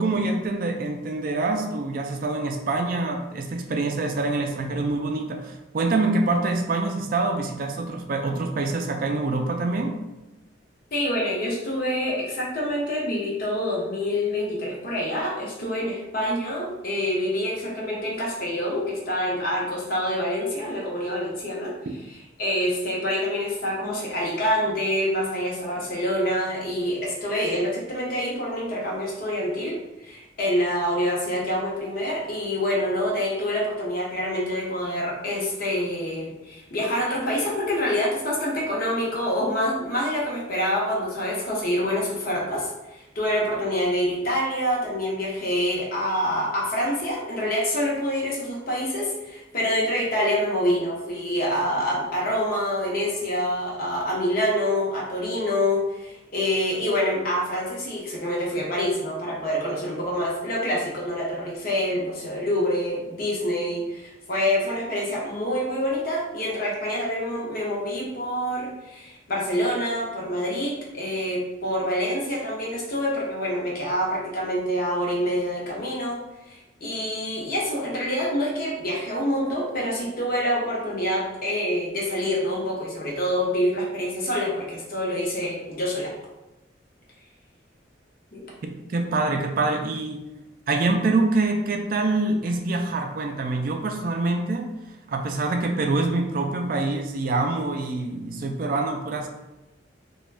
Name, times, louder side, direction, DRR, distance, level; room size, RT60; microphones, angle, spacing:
voice 1, 0.0-10.0 88.6-90.2 90.7-94.8 95.1-99.3, right 2 dB, 45° right, 4 dB, 0.3 m, -25 dB
voice 2, 10.9-21.7 22.4-29.8 30.0-76.2 76.5-86.1 88.3-88.4, equal, 50° left, -4 dB, 0.7 m, -26 dB
2.5 x 2.2 x 3.2 m, 1.0 s
head